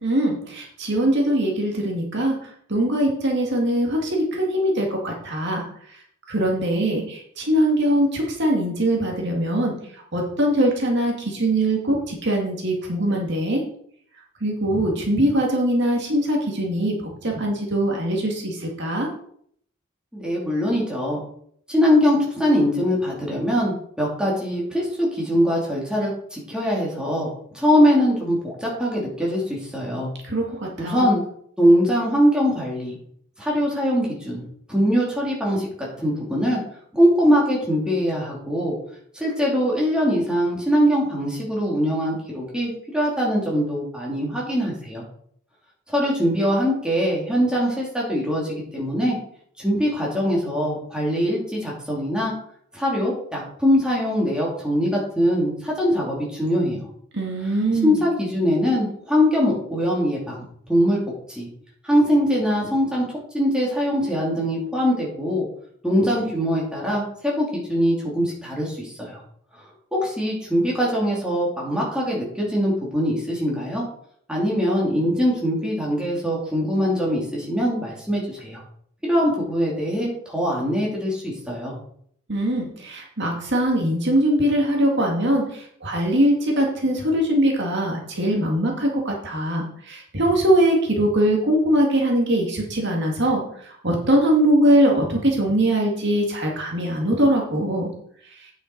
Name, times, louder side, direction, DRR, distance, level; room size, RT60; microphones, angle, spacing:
voice 1, 0.0-2.3 2.7-5.6 6.3-9.7 10.1-13.6 14.4-19.1 30.2-31.1 57.1-58.0 82.3-93.4 93.8-97.9, right 1 dB, 55° right, 0 dB, 2.0 m, -22 dB
voice 2, 20.1-21.2 21.7-30.1 30.8-31.2 31.6-33.0 33.4-36.6 36.9-38.8 39.1-45.0 45.9-49.2 49.6-52.3 52.7-56.8 57.8-60.4 60.7-61.0 61.3-61.5 61.8-63.1 63.3-65.5 65.8-69.2 69.9-73.8 74.3-78.6 79.0-81.7, equal, 5° right, -4 dB, 2.7 m, -22 dB
9.0 x 7.0 x 4.6 m, 0.65 s
head